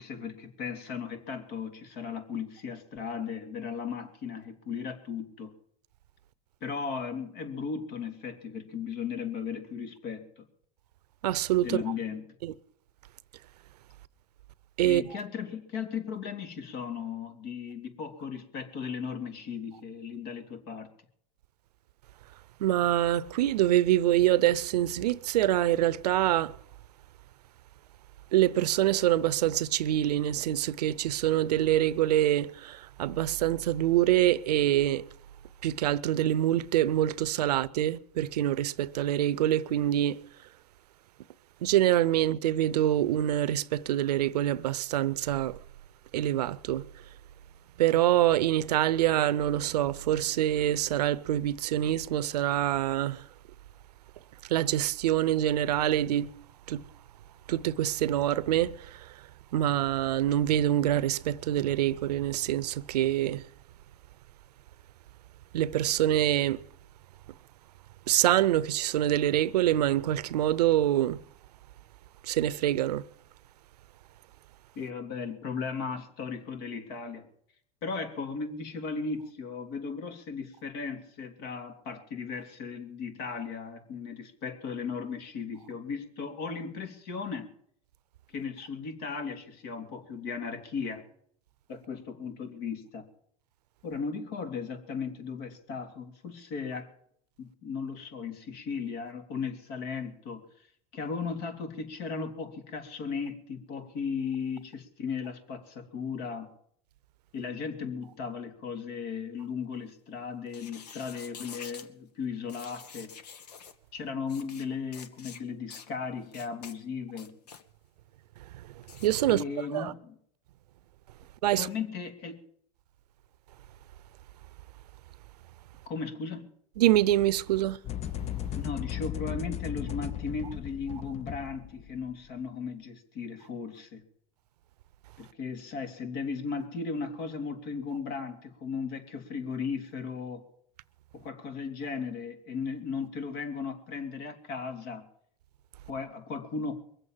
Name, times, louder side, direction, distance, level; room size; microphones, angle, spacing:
voice 1, 0.0-5.5 6.6-10.4 11.6-12.2 14.8-20.9 74.7-77.3 77.8-87.5 88.3-91.1 91.7-93.1 93.8-96.9 97.4-100.4 100.9-106.5 107.3-113.1 113.9-117.4 119.2-120.2 121.5-122.4 125.9-126.5 128.5-134.0 135.2-140.4 141.1-145.1 145.9-146.8, left 5 dB, 60° left, 3.1 m, -36 dB
voice 2, 11.2-11.7 12.4-12.5 14.8-15.0 22.6-26.5 28.3-35.0 35.6-40.2 41.6-45.6 46.1-46.8 47.8-53.2 54.5-56.3 56.7-56.8 57.5-58.8 59.5-63.4 65.5-66.6 68.1-71.2 72.3-73.0 119.0-119.4 119.7-119.9 121.4-121.7 126.8-127.8, right 13 dB, 85° right, 0.7 m, -25 dB
sound 1, 110.5-111.9 112.5-113.7 114.3-114.7 114.9-115.4 115.7-115.9 116.3-116.8 117.1-117.6 118.8-119.2, left 6 dB, 90° left, 1.5 m, -47 dB
sound 2, 127.8-132.1, left 12 dB, 35° left, 0.6 m, -36 dB
22.5 x 8.0 x 7.4 m
supercardioid pair, 105°, 20 cm